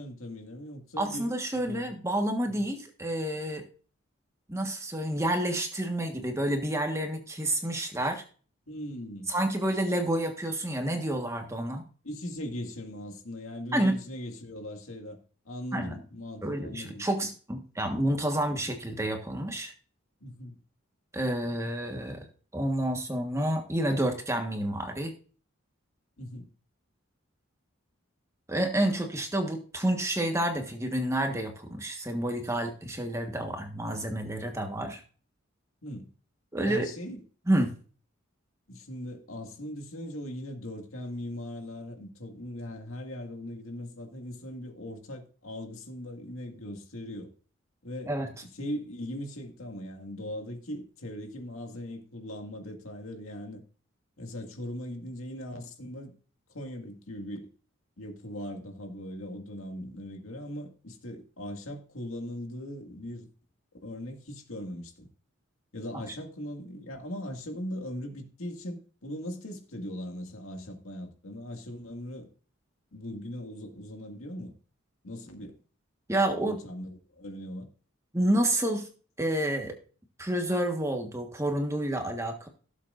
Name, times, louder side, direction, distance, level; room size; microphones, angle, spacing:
voice 1, 0.0-1.9 2.6-2.7 8.7-9.3 12.0-15.2 15.5-17.1 20.2-20.6 26.2-26.5 35.8-36.1 36.6-37.2 38.7-47.3 47.8-48.1 48.5-53.6 54.2-56.1 56.5-57.5 58.0-63.3 63.8-65.1 65.7-72.3 72.9-74.5 75.0-75.5 76.3-77.7, left 1 dB, 90° left, 2.1 m, -39 dB
voice 2, 1.0-3.7 4.5-8.2 9.3-11.8 13.7-14.0 15.7-16.0 16.4-19.7 21.1-22.3 22.5-25.1 28.5-35.0 36.5-36.9 37.5-37.7 48.1-48.3 76.1-76.5 78.1-78.9 79.2-79.7 80.2-82.5, right 1 dB, 15° right, 1.4 m, -29 dB
16.5 x 7.4 x 2.5 m
head